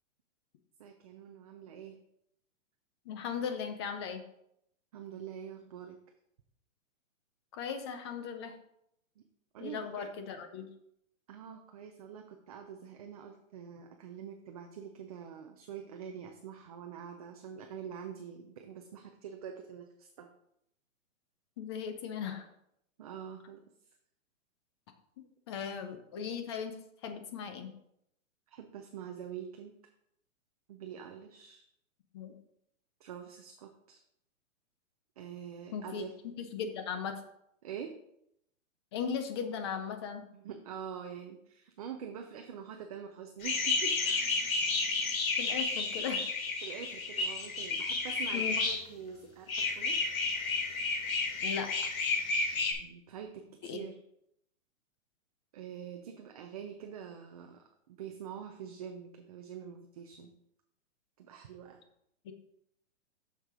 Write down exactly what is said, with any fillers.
ازيك يا نونو عاملة ايه؟ الحمد لله، انت عاملة ايه؟ الحمد لله. ايه اخبارك؟ كويسة الحمد لله. ايه الأخبار قوليلي. كده قوليلي. اه كويسة والله، كنت قاعدة زهقانة قلت اكلمك تبعتيلي كده شوية اغاني اسمعها وانا قاعدة، عشان الاغاني اللي عندي بقيت بسمعها كتير لدرجة اني حفظتها. زهقتي منها؟ اه خلاص. آم، قوليلي طيب، انت بتحبي تسمعي ايه؟ بحب اسمع ذا ويكند، بيلي ايليش، ترافيس سكوت، آه انت ادل. انجلش جدا عامة. ايه؟ انجلش جدا عامة. اه يعني ممكن بقى في الاخر نوع حتى تامر حسني. في الآخر كده. في الاخر كده هو ممكن بحب اسمع الفونك ميوزك، عارفة الفونك؟ لا. فايتك ايه؟ كتير. آه، دي بتبقى أغاني كده بيسمعوها في الجيم كده، جيم مديتيشن، تبقى حلوة أوي.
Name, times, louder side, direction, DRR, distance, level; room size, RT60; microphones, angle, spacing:
voice 1, 0.8-2.0 4.9-6.0 9.2-9.3 9.5-10.1 11.3-20.3 23.0-23.6 28.5-29.7 30.7-31.6 33.0-34.0 35.2-36.1 37.6-38.0 40.3-44.3 46.6-50.0 52.7-53.9 55.5-60.3 61.2-61.8, right 8 dB, 30° right, 4 dB, 0.6 m, -45 dB
voice 2, 3.1-4.2 7.5-8.5 9.6-10.7 21.6-22.5 25.5-26.8 27.0-27.7 32.1-32.3 35.7-37.2 38.9-40.2 45.4-46.3 48.3-48.5 51.4-51.9 53.6-53.8 62.2-62.3, left 7 dB, 20° left, 7 dB, 0.6 m, -37 dB
sound 1, 43.4-48.8 49.5-52.7, left 3 dB, 90° left, 1.9 m, -31 dB
6.7 x 6.3 x 4.8 m, 0.76 s
hypercardioid pair, 160°, 41 cm